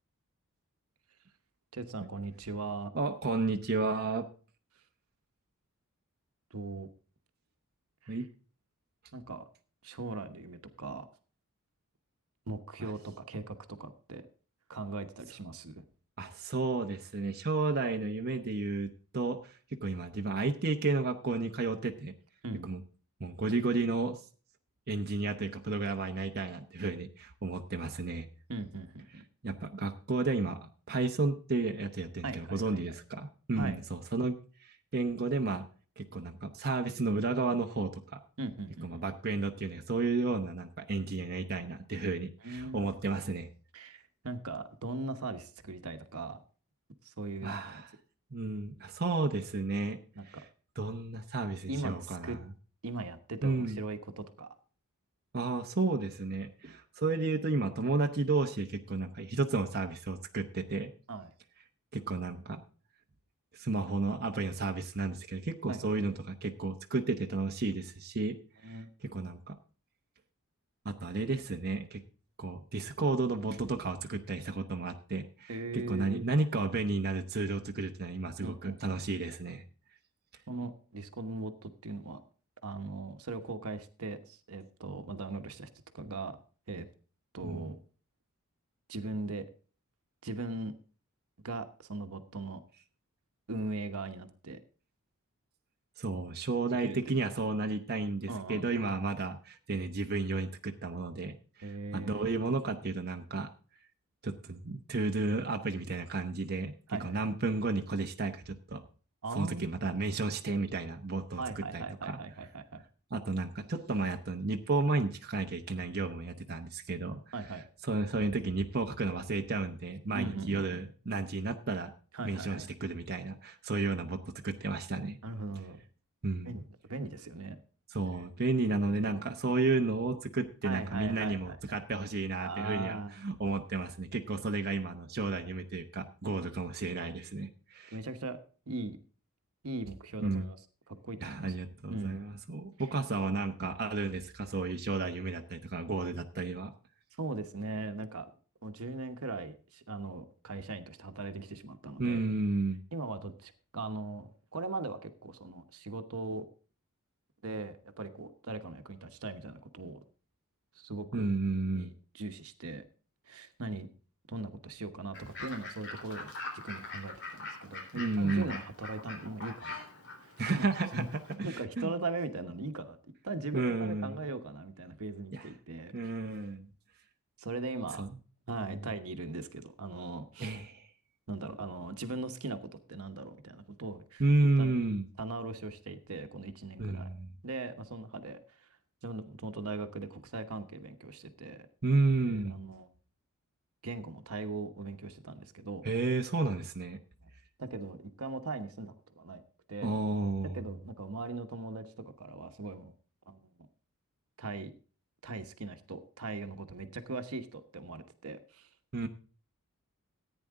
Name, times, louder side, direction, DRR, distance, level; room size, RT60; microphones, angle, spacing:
voice 1, 1.7-2.9 6.5-6.9 8.0-8.2 9.1-9.4 9.8-11.1 12.5-14.3 14.7-15.8 22.4-22.7 28.5-29.2 32.2-32.9 33.6-33.8 38.4-39.0 42.4-43.0 43.7-46.4 47.0-47.8 50.1-50.2 51.7-52.4 52.8-54.5 61.1-61.3 65.7-65.9 68.6-68.9 75.5-76.3 78.4-79.1 80.5-82.2 82.6-86.3 86.7-86.9 87.3-87.8 88.9-89.5 90.2-90.7 91.4-92.6 93.5-94.6 96.8-97.0 98.3-98.8 101.6-102.2 106.9-107.3 109.2-109.7 111.4-112.8 117.3-117.7 120.1-120.8 122.1-122.7 125.2-125.8 126.4-127.6 128.1-128.3 128.8-129.2 130.6-131.6 132.4-133.1 137.9-138.4 138.7-139.0 139.6-140.6 140.9-141.5 141.9-142.2 147.2-148.3 148.6-152.2 152.9-156.5 157.4-160.0 160.8-161.3 161.7-162.8 163.2-163.9 164.3-169.9 170.2-170.7 170.9-171.1 171.4-173.0 173.2-175.9 177.4-178.0 178.5-180.5 181.3-182.6 182.9-184.2 184.6-184.7 185.2-187.1 187.4-188.4 189.0-191.7 192.3-192.9 193.8-195.8 197.6-199.4 199.7-199.9 200.5-202.9 203.3-203.5 204.4-204.7 205.2-208.7, right 3 dB, 75° right, 8 dB, 1.1 m, -39 dB
voice 2, 2.9-4.3 8.1-8.3 12.8-12.9 16.2-22.1 22.6-22.8 23.2-24.2 24.9-28.3 29.4-35.7 36.0-38.2 38.8-43.5 47.4-47.9 48.3-50.0 50.3-50.4 50.8-52.4 53.4-53.8 55.3-60.9 61.9-62.6 63.5-68.4 68.6-69.6 70.8-72.0 72.4-79.6 87.4-87.6 96.0-103.5 104.2-108.8 109.3-112.2 113.1-117.2 117.8-121.9 122.2-125.2 126.2-126.6 127.9-138.0 140.2-140.5 141.2-146.7 152.0-152.8 161.1-161.9 168.0-168.6 170.4-171.9 173.5-174.2 175.3-175.5 175.9-176.7 178.0-178.1 178.5-178.9 180.4-180.9 184.2-185.1 186.8-187.3 191.8-192.6 195.8-197.0 199.8-200.6 208.9-209.1, right 3 dB, 45° right, 4 dB, 0.9 m, -32 dB
Fowl / Bird, 165.1-171.3, left 3 dB, 55° left, 3.5 m, -43 dB
14.5 x 9.2 x 3.6 m, 0.38 s
head